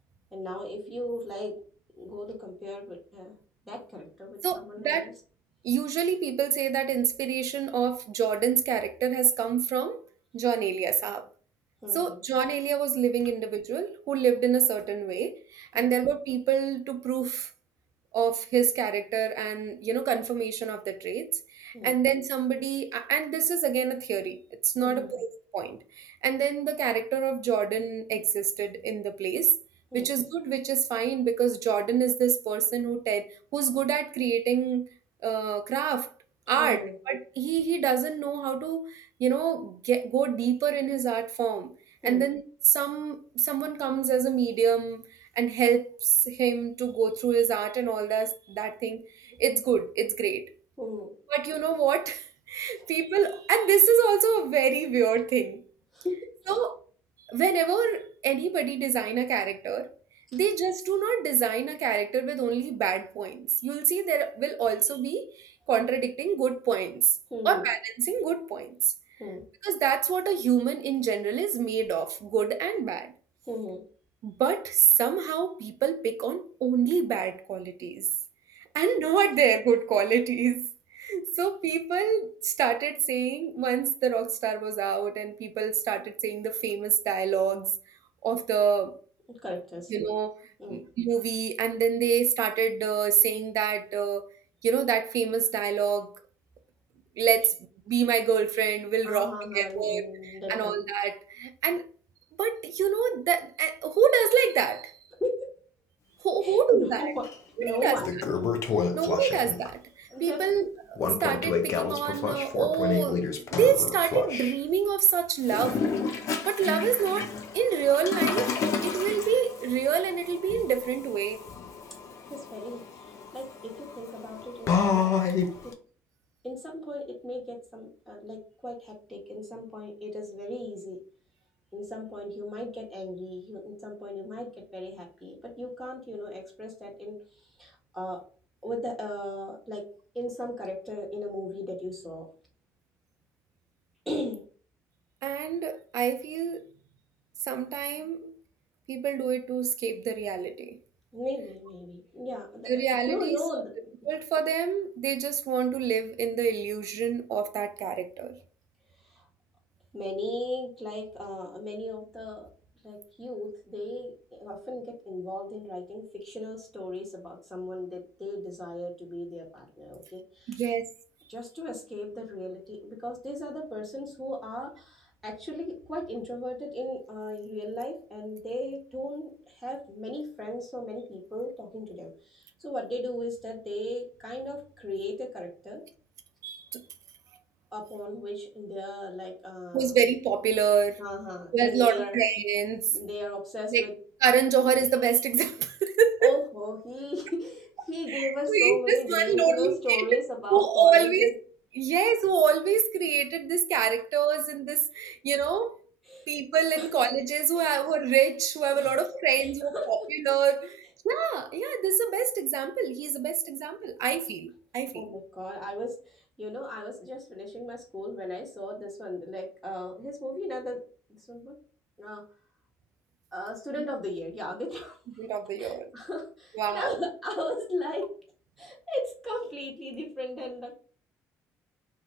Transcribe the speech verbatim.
And now, if you like go to compare with uh, that character with So someone that else, usually people say that inspiration of Jordan's character has come from John Elia Saab. So hmm, John Elia was living individual who lived in a certain way, and there hmm, were people to proof of his character and you know confirmation of the traits. hmm, And then somebody, and this is again a theory, it's not a hmm, proof point. And then the character of Jordan existed in the place, which hmm, is good, which is fine, because Jordan is this person who tell who's good at creating uh, craft art, hmm, but he he doesn't know how to you know get go deeper in his art form. And hmm, then some someone comes as a medium and helps him to go through his art and all that that thing. It's good, it's great. hmm. But you know what? People, and this is also a very weird thing. So, whenever anybody design a character, they just do not design a character with only bad points. You'll see there will also be contradicting good points or Hmm. balancing good points. Hmm. Because that's what a human in general is made of, good and bad. Hmm. But somehow people pick on only bad qualities and not their good qualities. So people started saying, once the Rockstar was out and people started saying the famous dialogues of the Characters. you know Hmm. m- movie, and then they started uh, saying that uh, you know that famous dialogue, let's be my girlfriend, we'll Ah, rock ha, ha, together that and all one. that. And but you know that uh, who does like that? Who, who do that? No one. Nobody No does one. that. Gerber toilet Nobody does flushing. that. People That. started one point two eight picking gallons per on, flush, uh, four point eight oh, liters they per started flush. dreaming of such love. But love is not in real life. It will be real and it will be in different way. It's very like if you think about it, in Bye. it, in some point it may get some uh, like quite hectic. In some point it is very easy. In some point you might get angry. You, in some point you might get very happy. But you can't, you know, express that in uh with the uh like in some character in a movie that you saw. And I feel sometimes people do it to escape the reality. Maybe, maybe, yeah. The The, no, reality is so no. difficult for them, they just want to live in the illusion of that character. Many like uh, many of the like youth, they often get involved in writing fictional stories about someone that they desire to be their partner. Okay, Yes. just to escape the reality, because these are the persons who are actually quite introverted in uh, real life, and they don't have many friends or many people talking to them. So what they do is that they kind of create a character upon which they're like Who's uh, very popular, uh-huh, who has a and lot they of are friends. they are obsessed Like with. Karan Johar is the best example. Oh, oh, he he gave us so He's this many one lonely ridiculous kid stories who about college always, and yes, who always created these characters and this, you know, people in colleges who are, who are rich, who have a lot of friends, who are popular. Yeah, yeah, this is the best example. He's the best example. I feel. I oh feel. my god, I was, you know, I was just finishing my school when I saw this one, like uh his movie, another this one, what? Uh, uh, Student of the Year, yeah, Aditya. Student of the year. And I, Wow. I was like, it's completely different, and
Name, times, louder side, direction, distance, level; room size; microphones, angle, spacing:
voice 1, 0.3-1.5 2.0-3.3 3.6-5.1 11.8-12.2 15.7-15.9 21.7-21.9 24.8-25.2 29.9-30.1 36.6-36.9 42.0-42.3 50.8-51.1 52.7-52.9 55.9-56.2 56.4-56.6 67.3-67.7 69.2-69.4 73.5-73.8 89.4-89.9 90.6-90.8 99.0-100.8 105.2-105.5 106.4-107.2 107.6-108.1 108.6-108.9 110.1-110.4 122.3-125.7 126.4-131.0 131.7-137.2 137.6-138.2 138.6-139.8 140.1-142.3 144.1-144.4 151.1-152.7 153.1-153.7 159.1-159.2 159.9-162.5 162.8-170.6 171.3-185.8 187.7-189.9 191.0-192.2 192.9-193.9 196.2-201.3 205.0-205.1 206.1-206.3 206.7-206.9 207.5-207.8 208.7-208.9 209.3-209.9 213.2-213.6 214.9-220.8 221.3-221.6 222.0-222.2 223.3-225.0 225.6-228.1 228.6-230.8, left 1 dB, ahead, 1.3 m, -36 dB
voice 2, 4.4-5.1 5.6-10.0 10.3-11.2 11.9-17.5 18.1-24.4 24.6-25.3 25.5-29.5 29.9-34.8 35.2-36.1 36.5-41.7 42.0-45.0 45.4-50.4 51.3-55.6 56.5-56.8 57.3-59.9 60.3-67.0 67.4-68.8 69.6-73.1 74.2-78.1 78.6-80.6 80.9-87.7 88.2-88.9 89.9-90.3 90.7-94.3 94.6-96.1 97.2-97.5 97.9-101.8 102.4-104.9 106.2-107.1 107.6-108.0 108.9-113.2 113.5-115.8 116.4-118.5 118.8-121.4 145.2-146.6 147.5-148.3 148.9-150.8 152.7-153.4 154.1-158.3 170.5-170.9 186.4-186.8 189.7-191.0 191.5-192.9 193.7-193.9 194.2-196.3 198.1-200.0 200.5-201.3 201.7-205.7 206.3-215.0 225.2-225.9 226.5-227.0, right 8 dB, 65° right, 0.4 m, -26 dB
Toilet flush, 107.2-107.3 107.8-109.7 111.0-114.5 115.4-125.7, left 5 dB, 55° left, 0.6 m, -30 dB
2.7 x 2.4 x 3.1 m
supercardioid pair, 80°, 6 cm